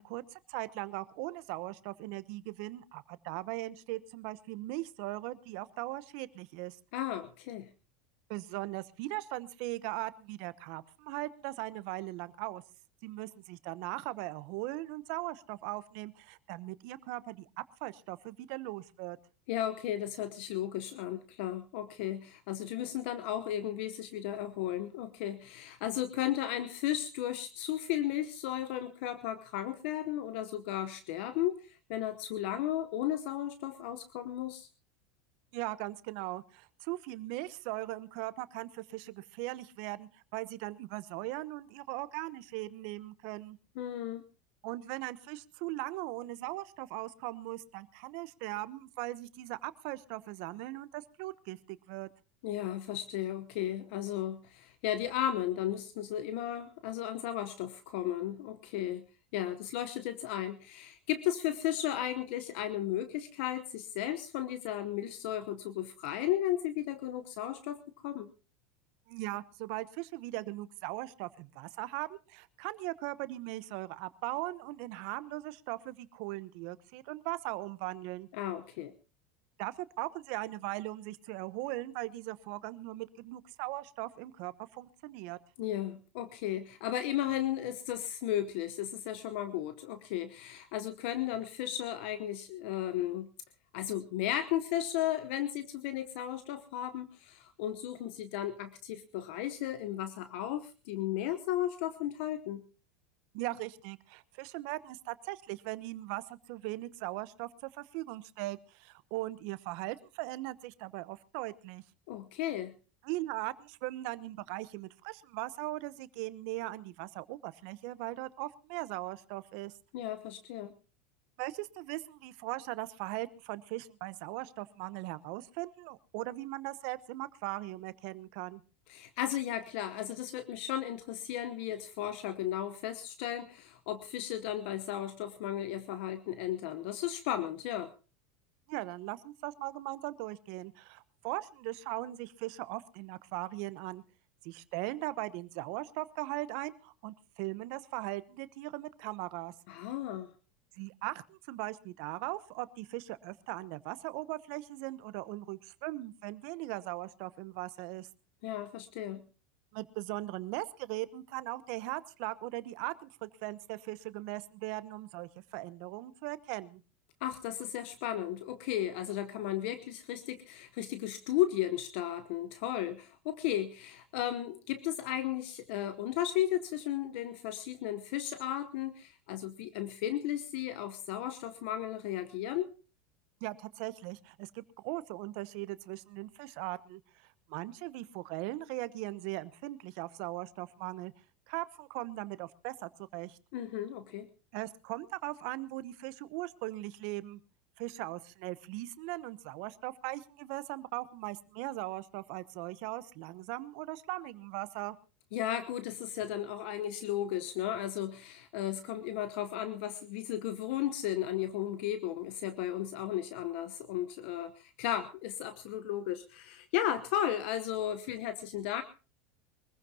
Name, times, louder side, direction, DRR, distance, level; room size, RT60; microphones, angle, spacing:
voice 1, 0.0-6.8 8.3-12.6 13.0-17.5 17.8-19.2 35.5-43.6 44.6-52.1 69.1-78.3 79.6-85.4 103.3-111.8 113.0-119.7 121.4-128.6 138.7-144.0 144.4-149.5 150.8-158.1 159.7-166.8 183.4-187.0 187.5-191.1 191.5-193.4 194.5-197.4 197.8-205.0, right 19 dB, 65° right, 15 dB, 1.0 m, -39 dB
voice 2, 6.9-7.7 19.5-34.7 43.8-44.2 52.4-59.0 59.3-68.3 78.3-78.9 85.6-93.3 93.7-102.6 112.1-112.7 119.9-120.7 128.9-137.9 149.7-150.3 158.4-159.2 167.2-182.7 193.5-194.3 205.3-218.8, left 12 dB, 70° left, 11 dB, 1.0 m, -35 dB
23.5 x 15.0 x 2.8 m, 0.33 s
supercardioid pair, 110°, 6 cm